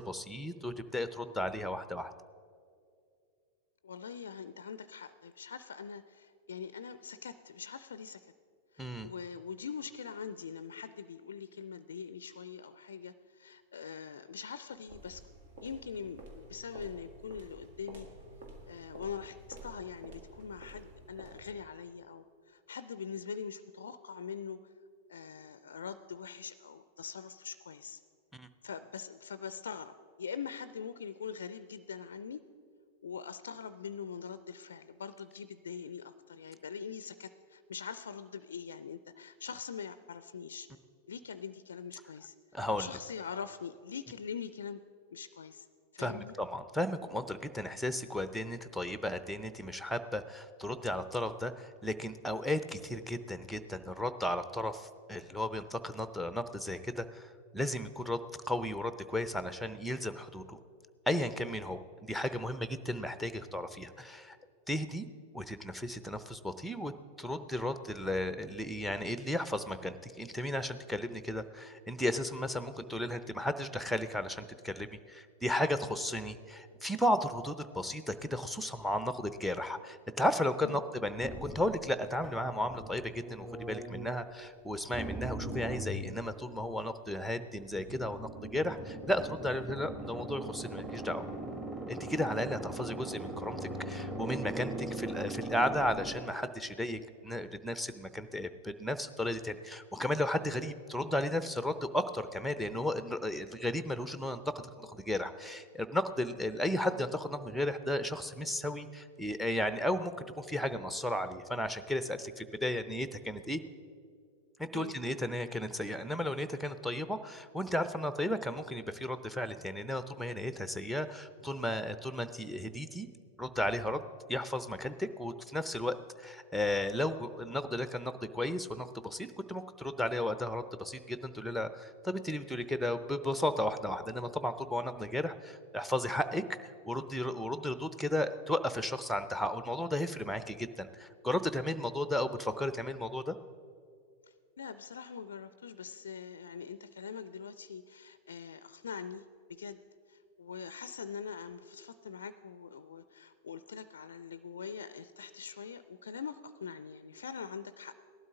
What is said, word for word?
بسيط وتبدأي تردّي عليها واحدة، واحدة. والله يعني أنت عندك حق، مش عارفة أنا يعني أنا سكَتّ، مش عارفة ليه سكَتّ، إمم. و ودي مشكلة عندي لمّا حد بيقول لي كلمة تضايقني شوية أو حاجة، آآ مش عارفة ليه باسكت، يمكن يم بسبب إن يكون اللي قدّامي آآ وأنا لاحظتها يعني بتكون مع حد أنا غالي عليّا أو حد بالنسبة لي مش متوقّع منّه آآ رَد وِحِش أو تصرُّف مش كويس، إمم. فباس فباستغرب، يا إمّا حد ممكن يكون غريب جدًا عنّي وأستغرب منّه من رَد الفعل، برضه دي بتضايقني أكتر، يعني بالاقيني سكَتّ، مش عارفة أرُد بإيه، يعني أنت شخص ما يعرفنيش، ليه كلّمني كلام مش كويس؟ هاقول شخص لِك. يعرفني، ليه كلّمني كلام مش كويس؟ فاهمِك فاهمني؟ طبعًا، فاهمِك ومقدّر جدًا إحساسِك وقد إيه إن أنتِ طيبة، قد إيه إن أنتِ مش حابة تردّي على الطرف ده، لكن أوقات كتير جدًا، جدًا الرد على الطرف اللي هو بينتقد نقد نقد زي كده، لازم يكون رد قوي ورد كويس علشان يلزم حدوده، أيًا كان مين هو، دي حاجة مهمة جدًا محتاجِك تعرفيها. تهدي وتتنفّسي تنفُّس بطيء وتردّي الرد ال اللي يعني اللي يحفظ مكانتِك، أنتِ مين عشان تكلّمني كده؟ أنتِ أساسًا مثلًا ممكن تقولي لها أنتِ ما حدّش دخّلِك علشان تتكلّمي، دي حاجة تخُصّني. في بعض الردود البسيطة كده خصوصًا مع النقد الجارح، أنتِ عارفة لو كان نقد بنّاء كنت هاقول لِك لأ، اتعاملي معاها معاملة طيبة جدًا وخُدي بالِك منّها واسمعي منّها وشوفي هي عايزة إيه، إنّما طول ما هو نقد هادم زي كده أو نقد جارح، لأ تردّي عليه وتقولي لأ، ده موضوع يخُصّني ما لكيش دعوة. أنتِ كده على الأقل هتحفظي جزء من كرامتِك ومن مكانتِك في ال في القعدة علشان ما حدّش يضايقِك ن بنفس المكان ت بنفس الطريقة دي تاني، وكمان لو حد غريب تردّي عليه نفس الرد وأكتر كمان، لإن هو الر الغريب ما لهوش إن هو ينتقدِك نقد جارح، النقد ال ال أي حد ينتقد نقد جارح ده شخص مش سَوِي ي يعني أو ممكن تكون في حاجة مأثّرة عليه، فأنا عشان كده سألتِك في البداية نيّتها كانت إيه، أنتِ قُلتِ نيّتها إن هي كانت سيئة، إنّما لو نيّتها كانت طيبة وأنتِ عارفة إنها طيبة، كان ممكن يبقى في رَد فعل تاني، إنّما طول ما هي نيّتها سيئة، طول ما طول ما أنتِ هديتِ، ردّي عليها رَد يحفظ مكانتِك، وفي نفس الوقت آآ لو النقد ده كان نقد كويس ونقد بسيط، كنتِ ممكن تردّي عليها وقتها رَد بسيط جدًا، تقولي لها طَب أنتِ ليه بتقولي كده؟ ببساطة واحدة، واحدة، إنّما طبعًا طول ما هو نقد جارح، احفظي حقِّك وردّي ر وردّي ردود كده توقّف الشخص عند حقّه، الموضوع ده هيفرق معاكِ جدًا. جرّبتِ تعملي الموضوع ده أو بتفكّري تعملي الموضوع ده؟ لأ بصراحة ما جرّبتوش، بس آه، يعني أنت كلامك دلوقتي آآ أقنعني بجد، وحاسة إن أنا أمّا فضفضت معاك و و وقُلت لك على اللي جوايا ارتحت شوية، وكلامك أقنعني، يعني فعلًا عندك حق.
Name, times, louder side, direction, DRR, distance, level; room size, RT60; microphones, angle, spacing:
voice 1, 0.1-2.1 8.8-9.1 28.3-28.5 42.5-42.9 46.0-60.6 61.1-61.8 62.1-64.4 64.7-65.1 65.3-66.9 67.2-91.2 91.9-113.6 114.6-123.1 123.4-124.0 124.3-143.4, left 1 dB, ahead, 11 dB, 0.7 m, -34 dB
voice 2, 3.8-8.3 8.7-15.2 15.6-18.1 18.7-24.7 25.1-28.0 28.6-32.4 33.0-40.7 41.1-42.3 42.7-44.8 45.1-45.7 45.9-46.3 80.6-80.8 114.7-115.0 144.3-149.8 150.1-157.9, left 7 dB, 75° left, 14 dB, 0.3 m, -43 dB
sound 1, 14.9-21.7, right 1 dB, 65° right, 1.7 m, -51 dB
sound 2, 81.2-84.3 84.9-86.7 87.7-96.2, right 1 dB, 15° right, 2.0 m, -40 dB
18.0 x 12.0 x 3.8 m, 2.3 s
figure-of-eight pair, 95°, 0 cm